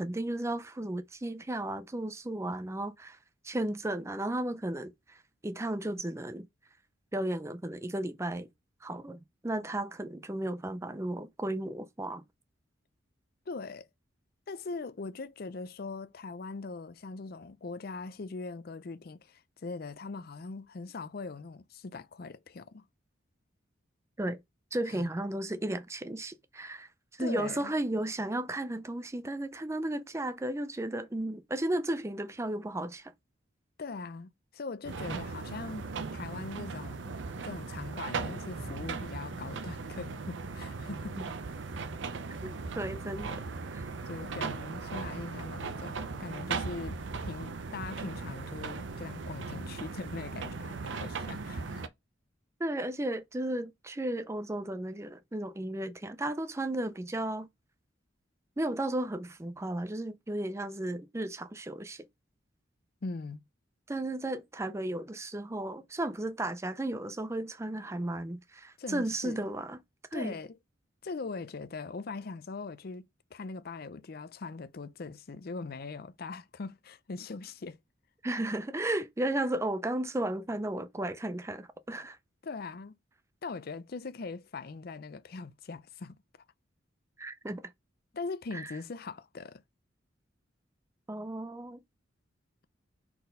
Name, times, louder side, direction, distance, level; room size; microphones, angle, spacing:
voice 1, 0.0-3.2 3.4-6.5 7.1-8.5 8.8-12.2 24.2-24.4 24.7-33.1 42.4-43.4 43.7-43.9 52.6-57.5 58.6-62.1 63.9-69.8 70.1-70.4 78.2-82.2 87.2-87.6 88.5-88.7 91.1-91.8, right 1 dB, 15° right, 0.5 m, -34 dB
voice 2, 13.5-13.9 14.5-22.8 24.9-25.1 27.2-27.7 33.8-37.1 37.4-41.2 44.1-51.9 63.0-63.4 68.8-69.4 70.1-70.6 71.0-73.0 73.3-77.8 82.4-82.9 83.4-86.2 88.1-89.6, left 4 dB, 50° left, 0.5 m, -41 dB
sound 1, 34.8-51.9, right 4 dB, 70° right, 0.6 m, -38 dB
4.4 x 4.1 x 5.2 m
head